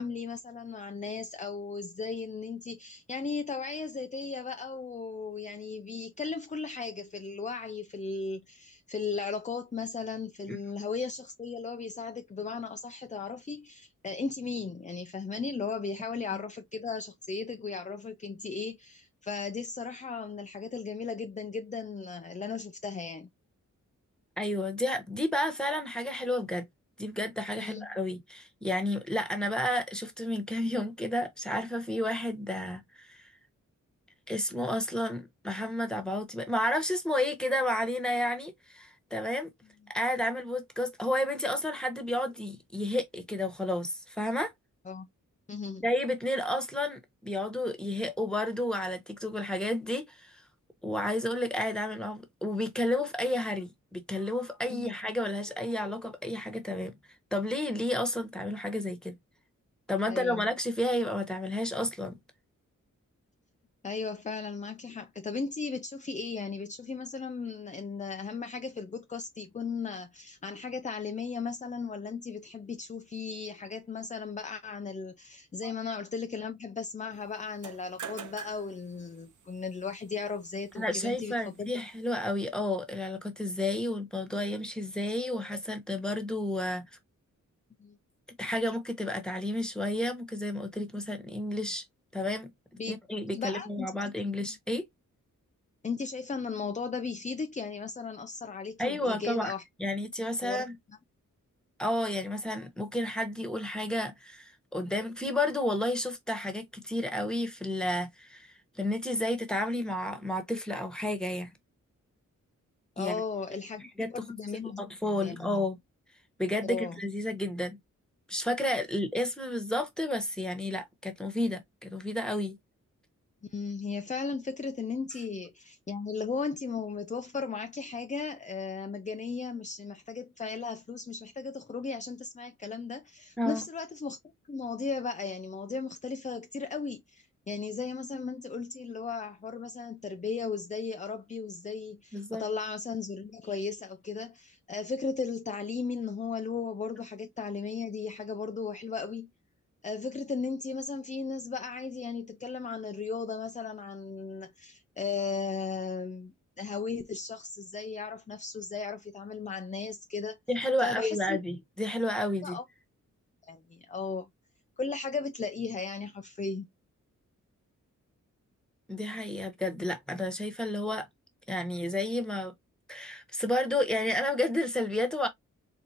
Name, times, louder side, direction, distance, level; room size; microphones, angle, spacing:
voice 1, 0.0-23.3 27.6-27.9 44.9-45.1 45.5-45.8 54.7-54.9 60.0-60.5 63.8-81.7 87.8-88.0 92.8-93.0 93.3-93.9 94.4-94.5 95.8-99.6 100.4-100.6 113.0-115.7 116.7-117.0 123.5-134.2 134.5-149.3 149.8-160.4 160.8-161.4 162.4-162.6 163.4-164.3 164.8-166.7, left 5 dB, 25° left, 0.4 m, -36 dB
voice 2, 24.4-26.6 27.0-33.3 34.3-39.5 39.9-44.5 45.8-50.4 50.8-56.9 57.3-59.1 59.9-62.2 80.8-86.9 88.4-91.9 92.1-92.5 92.9-94.8 98.8-99.5 99.8-100.7 101.8-111.5 113.0-113.1 113.8-114.1 114.6-115.8 116.4-117.8 118.3-122.6 133.4-133.6 142.1-142.4 160.5-162.6 168.9-171.1 171.5-172.5 172.9-175.3, left 1 dB, ahead, 1.2 m, -31 dB
sound 1, 77.5-82.3, right 7 dB, 75° right, 1.0 m, -47 dB
4.3 x 3.7 x 2.8 m
wide cardioid pair, 120°, 31 cm